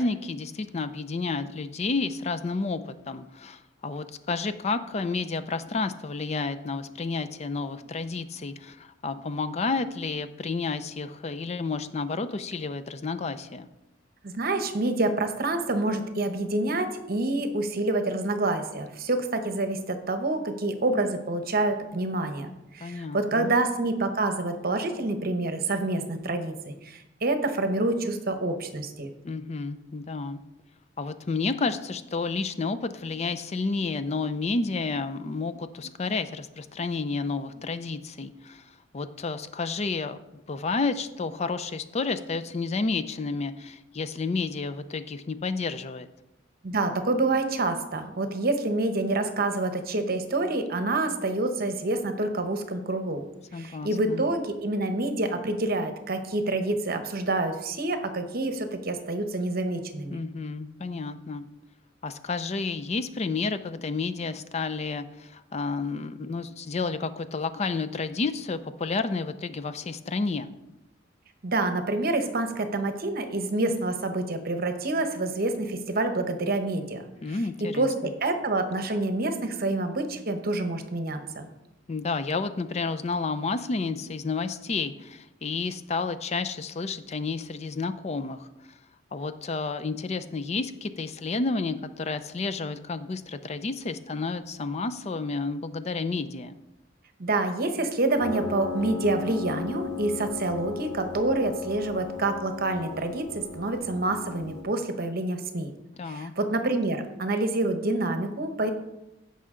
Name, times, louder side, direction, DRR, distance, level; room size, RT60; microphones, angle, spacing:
voice 1, 0.0-13.7 22.8-23.5 29.2-30.4 31.0-40.2 40.5-46.1 53.5-54.2 60.1-61.4 62.0-70.5 77.2-78.1 81.9-88.8 89.1-96.5 106.0-106.3, left 4 dB, 35° left, 12 dB, 0.4 m, -31 dB
voice 2, 14.2-29.1 46.6-53.2 53.5-60.2 71.4-81.5 97.2-105.7 106.0-108.7, right 2 dB, 50° right, 7 dB, 1.0 m, -27 dB
Piano, 98.1-104.6, left 6 dB, 55° left, 3.8 m, -37 dB
15.5 x 5.6 x 3.7 m, 0.94 s
head